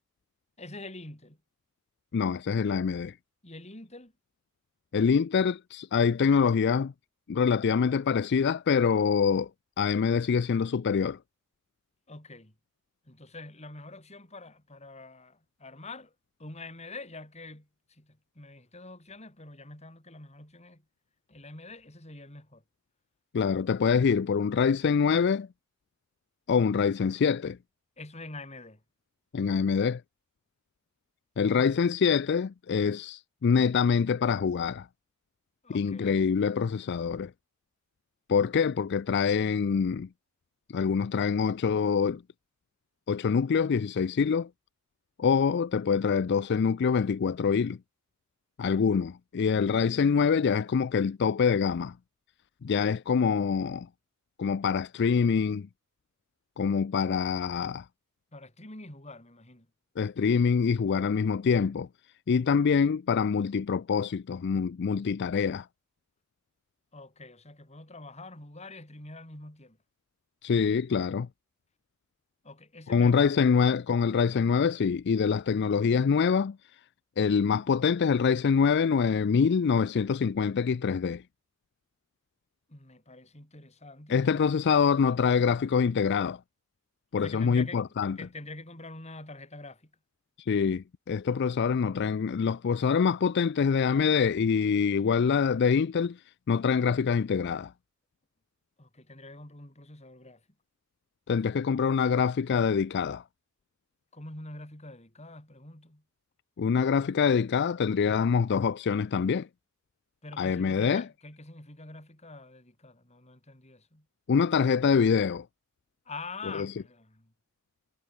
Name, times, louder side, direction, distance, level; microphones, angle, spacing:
voice 1, 0.6-1.4 3.4-4.1 12.1-12.5 13.0-16.1 16.4-20.8 21.3-22.6 28.0-28.8 35.6-36.2 58.3-59.7 66.9-69.8 72.4-73.5 82.7-84.5 87.1-89.9 98.8-100.4 104.1-106.0 110.2-114.0 114.6-114.7 116.1-117.3, left 2 dB, 30° left, 4.4 m, -45 dB
voice 2, 2.1-3.2 4.9-6.9 7.3-9.5 9.8-11.2 23.3-25.5 26.5-27.6 29.3-30.0 31.4-34.9 35.7-37.3 38.3-40.1 40.7-42.2 43.1-44.5 45.2-47.8 48.6-51.9 52.6-53.9 54.4-55.7 56.6-57.8 60.0-61.9 62.3-65.7 70.4-71.3 72.9-76.6 77.2-81.2 84.1-86.4 87.1-88.2 90.4-97.7 101.3-103.2 106.6-109.5 110.4-111.0 114.3-115.5 116.5-116.7, left 6 dB, 50° left, 0.4 m, -25 dB
head